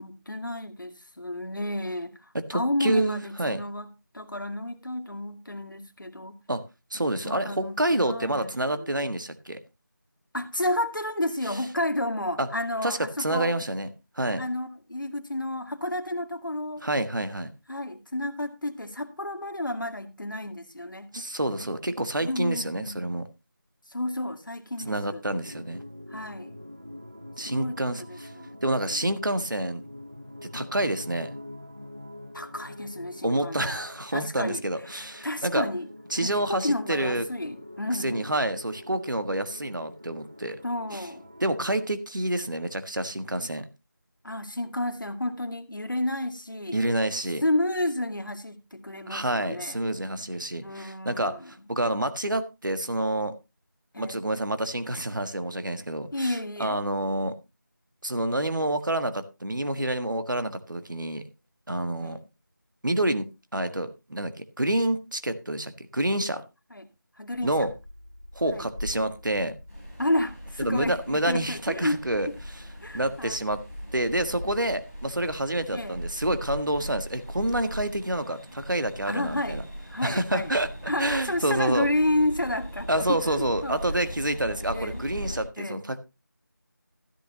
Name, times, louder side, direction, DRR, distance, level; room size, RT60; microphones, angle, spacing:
voice 1, 0.0-6.4 7.2-9.0 10.3-13.5 14.4-16.8 17.7-21.1 22.2-23.1 23.9-25.2 26.1-26.6 27.5-28.6 30.5-30.8 32.3-33.8 34.1-34.6 35.2-35.9 36.1-38.3 40.6-41.3 44.2-46.8 47.4-49.8 50.6-51.5 53.9-54.2 56.1-56.8 62.0-62.2 66.7-66.8 67.2-67.7 68.5-68.7 70.0-72.0 72.8-73.4 75.7-76.0 79.1-80.5 80.9-83.8 84.7-85.0 85.6-85.8, left 1 dB, 75° left, 5 dB, 1.9 m, -31 dB
voice 2, 2.3-3.6 6.5-6.6 6.9-9.6 11.5-11.6 12.4-12.5 12.8-13.9 14.2-14.4 16.8-17.5 21.1-23.2 24.8-25.8 27.4-28.3 28.6-29.8 30.4-31.3 33.2-35.7 36.1-37.2 37.9-40.6 40.9-41.1 41.4-43.7 46.7-47.4 49.1-53.3 54.0-57.4 58.0-61.2 61.7-62.2 62.8-64.3 64.6-66.4 67.4-67.7 68.3-69.5 70.6-72.3 72.5-72.6 72.9-73.6 73.9-79.6 80.0-80.7 81.0-81.9 82.9-86.0, right 1 dB, 70° right, 9 dB, 1.6 m, -28 dB
sound 1, 25.4-41.9, left 1 dB, 25° right, 0.5 m, -45 dB
Heartbeat Stopping, 67.3-75.3, left 1 dB, 40° left, 1.9 m, -43 dB
sound 2, 69.7-85.4, equal, 10° right, 4.4 m, -40 dB
13.5 x 11.5 x 2.9 m, 0.26 s
figure-of-eight pair, 175°, 11 cm